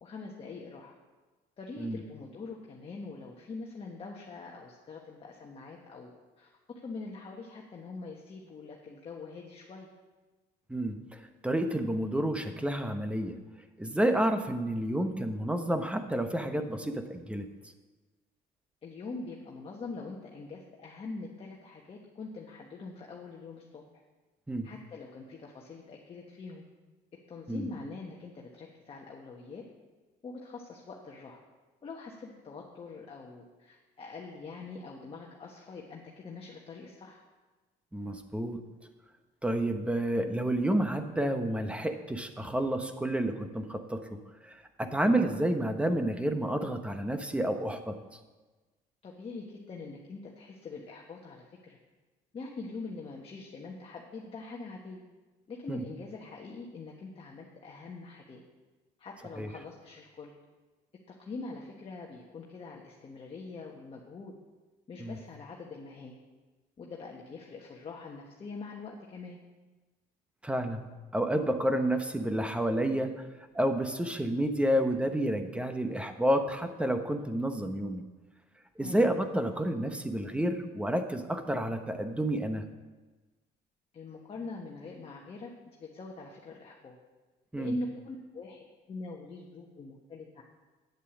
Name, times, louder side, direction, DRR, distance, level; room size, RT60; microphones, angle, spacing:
voice 1, 0.0-0.9 1.6-6.1 6.4-9.9 18.8-23.8 24.6-26.6 27.3-29.6 30.2-31.4 31.8-37.2 49.0-51.8 52.3-55.0 55.5-58.4 59.0-60.3 61.1-64.3 64.9-66.2 66.8-69.4 78.8-79.0 83.9-85.5 85.8-87.0 87.5-90.4, left 3 dB, 35° left, -1 dB, 1.4 m, -43 dB
voice 2, 10.7-13.4 13.8-17.5 24.5-24.7 27.5-27.7 37.9-38.6 39.4-44.2 44.4-47.9 55.7-55.8 59.4-59.5 65.0-65.2 70.4-70.9 71.1-73.3 73.5-78.1 78.8-82.6 87.5-87.7, right 1 dB, 5° right, 7 dB, 1.0 m, -30 dB
9.3 x 8.3 x 7.2 m, 1.2 s
cardioid pair, 110°, 17 cm